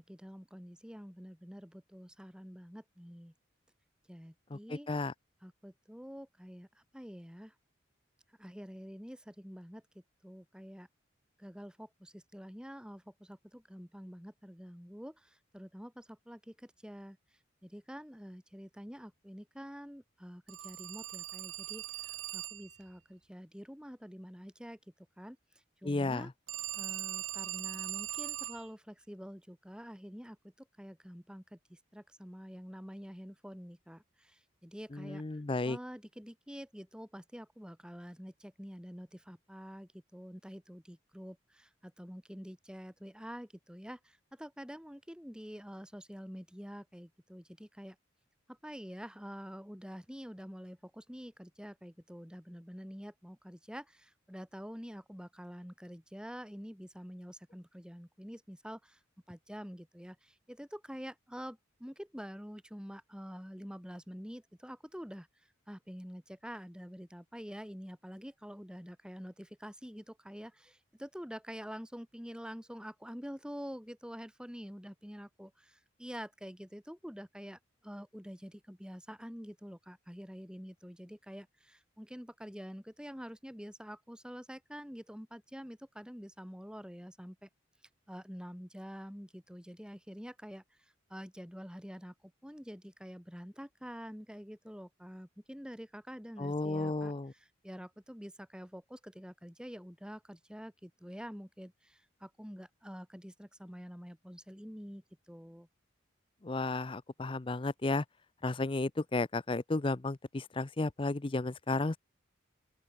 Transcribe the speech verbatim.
Lagi dalam kondisi yang benar-benar butuh saran banget nih. Oke, Jadi, Kak. aku tuh kayak apa ya, akhir-akhir ini sering banget gitu kayak gagal fokus. Istilahnya, eee, fokus aku tuh gampang banget terganggu, terutama pas aku lagi kerja. Jadi kan, eee, ceritanya aku ini kan, eee, kerja remote ya, Kak, ya. Jadi aku bisa kerja di rumah atau di mana aja gitu kan. Cuma, Iya. eee, karena mungkin terlalu fleksibel juga, akhirnya aku tuh kayak gampang ke-distract sama yang namanya handphone nih, Kak. Jadi kayak, Mmm, baik. eee, dikit-dikit gitu pasti aku bakalan ngecek nih ada notif apa gitu, entah itu di grup atau mungkin di chat W A gitu ya, atau kadang mungkin di, eee, sosial media kayak gitu. Jadi kayak, apa ya, eee, udah nih, udah mulai fokus nih kerja kayak gitu, udah bener-bener niat mau kerja, udah tahu nih aku bakalan kerja, ini bisa menyelesaikan pekerjaanku ini misal empat jam gitu ya. Itu tuh kayak, eee, mungkin baru cuma, eee, lima belas menit gitu, aku tuh udah, "Ah, pengen ngecek ah, ada berita apa ya ini?" Apalagi kalau udah ada kayak notifikasi gitu, kayak itu tuh udah kayak langsung pingin langsung aku ambil tuh gitu handphone nih, udah pengen aku lihat kayak gitu. Itu udah kayak, eee, udah jadi kebiasaan gitu loh, Kak, akhir-akhir ini tuh. Jadi kayak mungkin pekerjaanku itu yang harusnya biasa aku selesaikan gitu empat jam, itu kadang bisa molor ya sampai, eee, enam jam gitu. Jadi akhirnya kayak, eee, jadwal harian aku pun jadi kayak berantakan, kayak gitu loh, Kak. Mungkin dari Kakak ada nggak sih ya, Kak? Oh. Biar aku tuh bisa kayak fokus ketika kerja, ya udah kerja gitu ya, mungkin aku nggak, eee, ke-distract sama yang namanya ponsel ini, gitu. Wah, aku paham banget ya. Rasanya itu kayak Kakak itu gampang terdistraksi apalagi di zaman sekarang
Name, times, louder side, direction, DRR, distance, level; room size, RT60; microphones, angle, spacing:
voice 1, 0.0-3.3 4.1-4.9 5.4-7.5 8.4-9.8 10.2-10.9 11.4-17.2 17.6-24.8 25.2-25.4 25.8-26.3 26.7-35.2 35.6-48.0 48.5-59.0 59.3-65.3 65.7-87.5 88.1-105.7, equal, 5° right, 5.0 m, -47 dB
voice 2, 4.5-5.1 25.8-26.3 34.9-35.8 96.4-97.3 106.4-108.0 108.4-112.0, left 2 dB, 25° left, 0.5 m, -33 dB
Telephone, 20.5-22.8 26.5-28.7, right 14 dB, 80° right, 1.0 m, -40 dB
open air
head